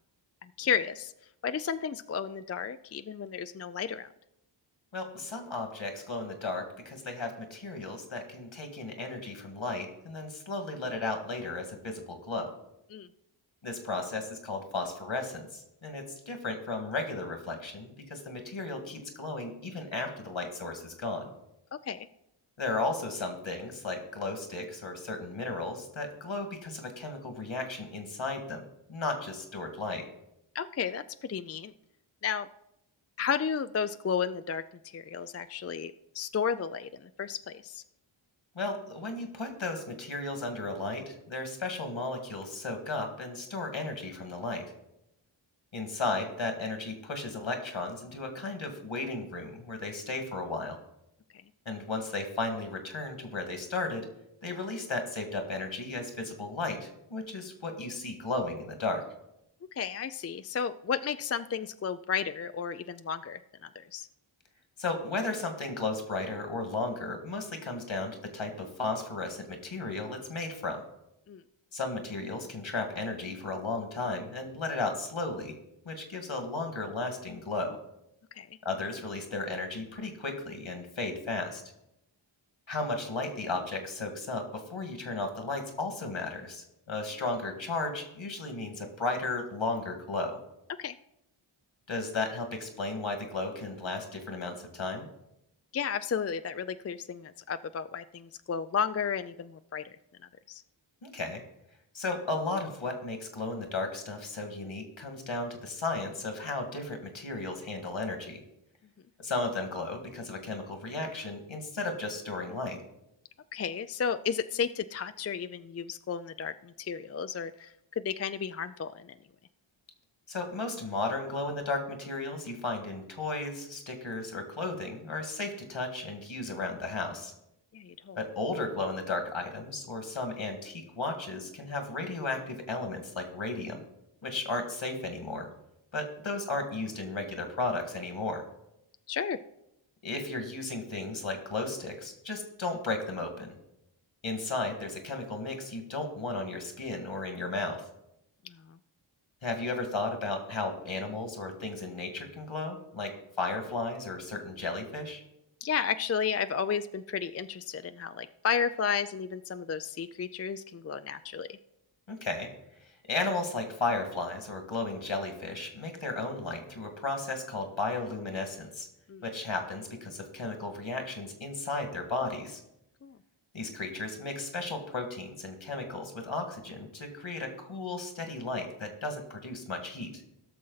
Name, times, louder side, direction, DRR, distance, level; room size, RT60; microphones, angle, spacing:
voice 1, 0.4-1.1 1.4-4.1 12.9-13.1 21.7-22.1 30.5-31.7 32.2-32.5 33.2-37.8 59.8-64.1 71.3-71.4 78.4-78.5 90.8-90.9 95.7-99.9 100.5-100.6 113.5-119.2 127.7-128.2 134.2-134.4 139.1-139.4 148.4-148.8 155.6-161.6 169.1-169.2 173.0-173.2, left 7 dB, 35° left, 12 dB, 0.4 m, -33 dB
voice 2, 4.9-12.5 13.6-21.3 22.6-30.0 38.6-44.6 45.7-50.8 51.7-54.1 54.4-59.0 64.8-70.8 71.7-75.5 75.9-77.8 78.6-81.6 82.7-90.4 91.9-95.1 101.0-101.4 101.9-108.4 109.2-112.8 120.3-127.3 128.2-133.8 134.2-135.5 135.9-138.4 140.0-143.5 144.2-147.8 149.4-155.2 162.1-162.5 162.8-168.9 169.2-172.6 173.5-180.2, left 3 dB, 65° left, 5 dB, 2.0 m, -34 dB
16.0 x 6.3 x 4.0 m, 0.82 s
wide cardioid pair, 55°, 49 cm